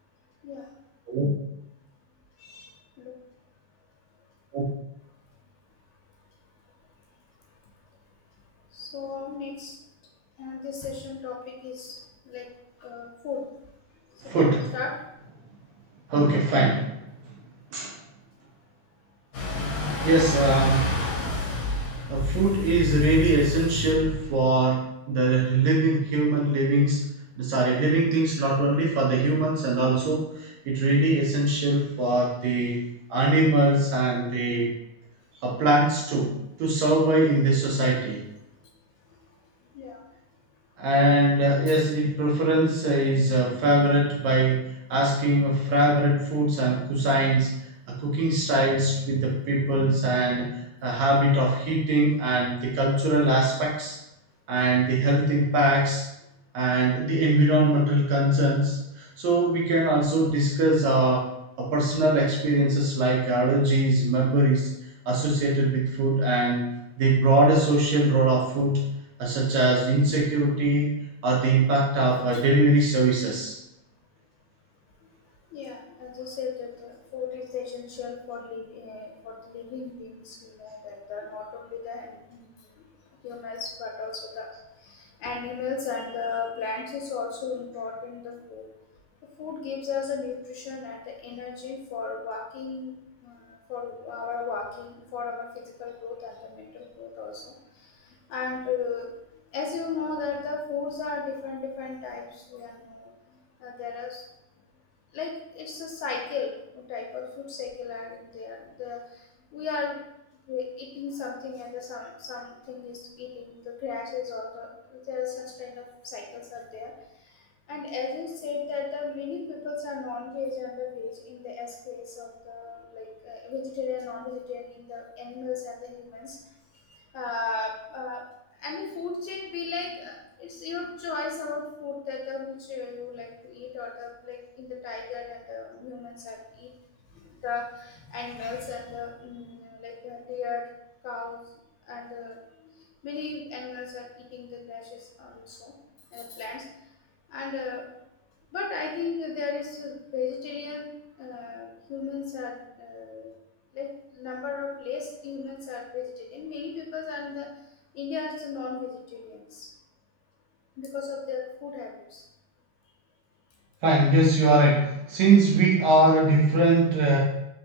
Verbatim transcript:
So our next uh, this session topic is like uh, food. So can you Food. start? Okay, fine. Yes, uh, uh, food is really essential for the living human livings. Sorry, living things, not only for the humans, and also it really essential for the animals and the uh, plants too to survive in this society. Yeah. And uh, yes, its preference is uh, favorite by asking of favorite foods and cuisines, uh, cooking styles with the peoples and a habit of eating and the cultural aspects and the health impacts and the environmental concerns. So we can also discuss uh, uh, personal experiences like allergies, memories associated with food, and the broader social role of food, uh, such as insecurity or the impact of uh, delivery services. Yeah, as you said that uh, food is essential for li- uh, for the living beings. We know that uh, not only the mm, humans but also the animals and the plants is also important in the food. The food gives us the nutrition and the energy for walking, uh, for our walking, for our physical growth and the mental growth also. And uh, as you know that the foods are different different types. We are know uh, there are like it's a cycle, a type of food cycle are in there. The we are we eating something and the some something is eating the grasses or the there are such kind of cycles are there. And as you said that the many peoples are non-veg and the veg in the as case of the like uh, vegetarian non-vegetarian in the animals and the humans. uh, uh, and the food chain be like uh, it's your choice about food that uh, which uh, you like to eat or the like in the tiger and the humans have eat the animals and the mm, like uh, deer, cows and uh, many animals are eating the grasses also uh, plants. And uh, but I think there is uh, vegetarian uh, humans are uh, like number of less humans are vegetarian. Many people are in the India are the non-vegetarians because of their food habits. Fine, yes, you are right. Since we are different. Uh,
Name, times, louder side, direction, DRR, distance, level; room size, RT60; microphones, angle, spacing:
voice 1, 2.4-2.7 3.0-3.1 8.7-9.8 10.4-12.0 12.3-12.5 12.8-13.4 14.4-14.9 39.7-40.0 49.4-49.5 72.3-72.4 75.5-82.4 83.2-84.5 84.8-88.6 89.4-93.0 93.2-95.5 95.8-97.5 98.3-99.1 99.5-103.1 103.6-104.2 105.1-109.2 109.5-110.0 110.5-116.9 117.7-126.4 127.1-128.2 128.6-130.1 130.4-136.7 137.4-140.6 141.0-141.4 141.9-142.7 143.0-145.7 146.1-146.6 147.3-147.8 148.5-150.9 151.2-153.3 153.7-153.9 154.1-157.5 157.9-159.7 160.8-162.2, left 5 dB, 80° left, 0 dB, 1.8 m, -35 dB
voice 2, 14.2-14.6 16.1-16.9 17.7-17.9 20.0-20.8 22.1-27.0 27.4-32.8 33.1-34.7 35.4-36.3 36.6-38.2 40.8-47.5 47.9-50.5 50.8-54.0 54.5-56.0 56.5-61.3 61.6-64.7 65.1-66.7 67.0-68.8 69.2-70.9 71.2-73.5 163.8-167.2, right 2 dB, 75° right, -2 dB, 1.7 m, -22 dB
sound 1, 19.3-24.4, left 3 dB, 60° left, 1.4 m, -28 dB
4.5 x 3.4 x 2.7 m, 0.84 s
omnidirectional pair, 3.6 m